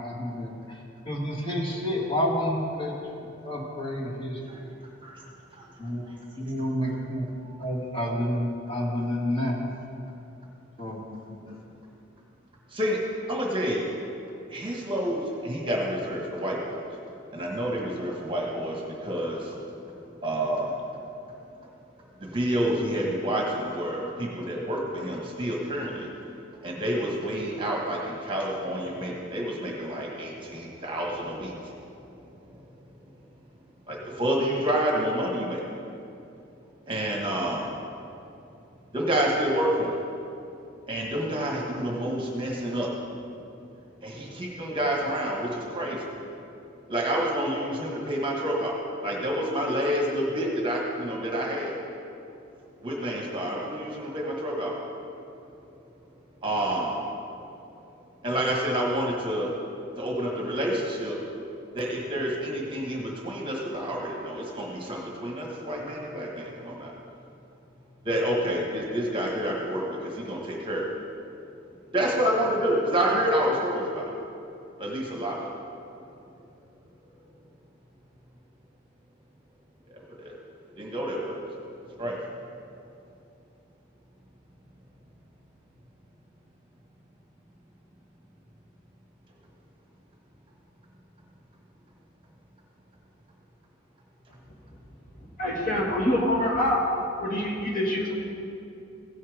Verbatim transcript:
Because in this case state, why wouldn't it upgrade history? You know, make it other than, other than that. So. See, I'm gonna tell you, his loads, he got them reserved for white boys. And I know they reserved for white boys because uh, the videos he had me watching were people that work for him still currently. And they was way out, like in California, making, they was making like eighteen thousand a week. Like the further you drive, the more money you make. And um, them guys still work for him. And them guys do the most messing up. And he keep them guys around, which is crazy. Like I was gonna use him to pay my truck off. Like that was my last little bit that I, you know, that I had with Landstar. I was gonna use him to pay my truck off. Um, and like I said, I wanted to, to open up the relationship that if there's anything in between us, because I already know it's going to be something between us, white man and black man, come on now. That, okay, this, this guy here I can work with because he's going to take care of it. That's what I want to do, because I heard all the stories about it, at least a lot of them. Yeah, but it didn't go that way, it's right. Hey, Sam, are you a owner out, or do you, you just use it?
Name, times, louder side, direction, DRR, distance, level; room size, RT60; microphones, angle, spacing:
voice 1, 0.2-0.5 1.1-2.9 3.5-4.3 5.8-6.0 6.4-7.2 7.6-9.6 10.8-11.0, equal, 25° left, -3 dB, 1.9 m, -29 dB
voice 2, 13.3-13.9 14.5-16.8 17.3-19.6 20.2-20.7 22.2-26.1 26.6-31.7 33.9-35.6 36.9-37.7 38.9-40.0 40.9-42.9 44.0-46.0 46.9-51.8 52.8-54.8 56.4-57.0 58.2-59.5 60.0-61.2 61.7-66.9 68.0-70.8 71.9-74.1 74.8-75.5 79.9-80.3 80.8-81.3 82.0-82.2, equal, 25° right, -2 dB, 1.4 m, -28 dB
voice 3, 95.4-96.8 97.2-98.1, left 1 dB, 45° left, -3 dB, 1.9 m, -25 dB
16.5 x 5.8 x 4.9 m, 2.7 s
head